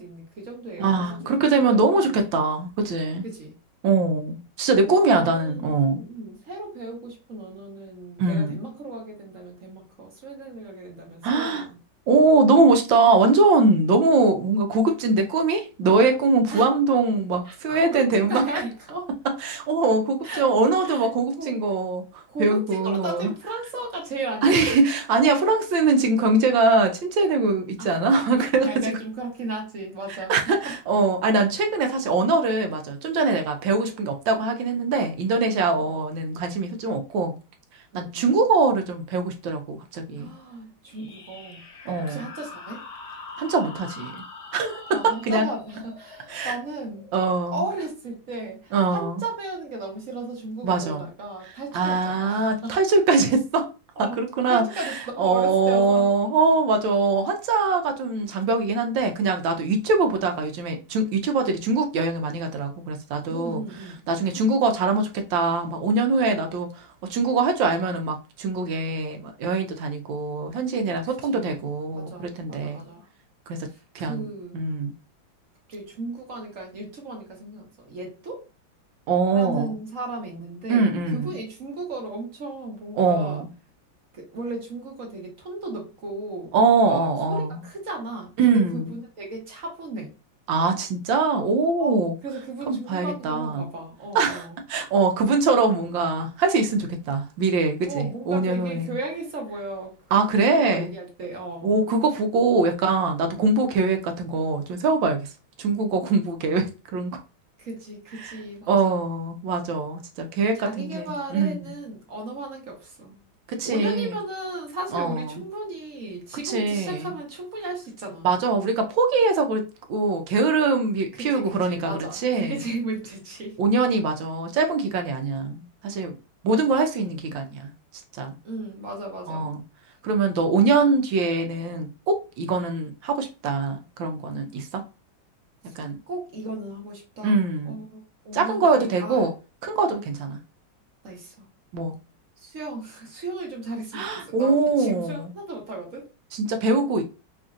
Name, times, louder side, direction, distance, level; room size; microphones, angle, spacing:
voice 1, 0.0-1.4 1.7-2.2 3.2-3.5 4.8-11.8 16.5-16.6 17.4-19.1 20.2-20.5 20.8-21.1 21.4-21.6 22.3-24.8 27.8-28.0 28.4-30.8 37.9-38.3 40.2-41.6 41.9-42.8 44.9-47.1 47.5-52.8 54.0-54.2 54.5-56.1 63.3-64.0 71.3-71.5 71.9-73.1 73.7-74.6 75.7-78.4 79.3-83.4 84.1-86.5 86.9-90.1 91.8-94.6 97.9-99.9 100.4-101.7 107.6-109.0 110.5-113.2 113.6-118.3 121.1-123.6 126.4-127.2 128.4-129.5 135.6-135.7 136.1-137.4 137.7-139.3 141.0-141.5 142.4-146.1, right 2 dB, 50° right, 1.2 m, -35 dB
voice 2, 0.8-3.3 3.8-6.0 8.2-8.6 11.2-11.7 12.1-18.4 19.4-23.3 24.4-29.0 30.3-37.3 37.9-40.3 41.9-42.2 43.4-44.1 44.5-45.5 46.3-46.6 47.1-47.6 48.7-49.2 50.6-51.0 51.7-53.7 54.2-54.6 55.2-63.6 64.1-66.7 67.1-72.8 73.5-73.6 73.9-74.3 74.5-74.9 79.1-79.7 80.7-81.3 83.0-83.5 86.5-87.5 88.4-88.9 90.5-92.1 92.7-93.7 94.1-94.4 94.7-98.9 100.1-100.9 101.6-105.3 105.6-107.1 108.2-108.4 108.7-111.7 113.5-114.1 114.9-115.2 116.4-117.1 118.2-122.6 123.6-126.2 126.4-127.7 128.2-128.4 129.3-129.6 130.0-134.8 135.8-136.0 137.2-137.8 138.3-139.3 139.6-140.4 141.7-142.0 143.9-145.3 146.3-147.0, right 3 dB, 75° right, 1.3 m, -22 dB
sound 1, 40.9-48.1, left 4 dB, 55° left, 0.8 m, -43 dB
5.0 x 2.7 x 2.4 m
omnidirectional pair, 2.2 m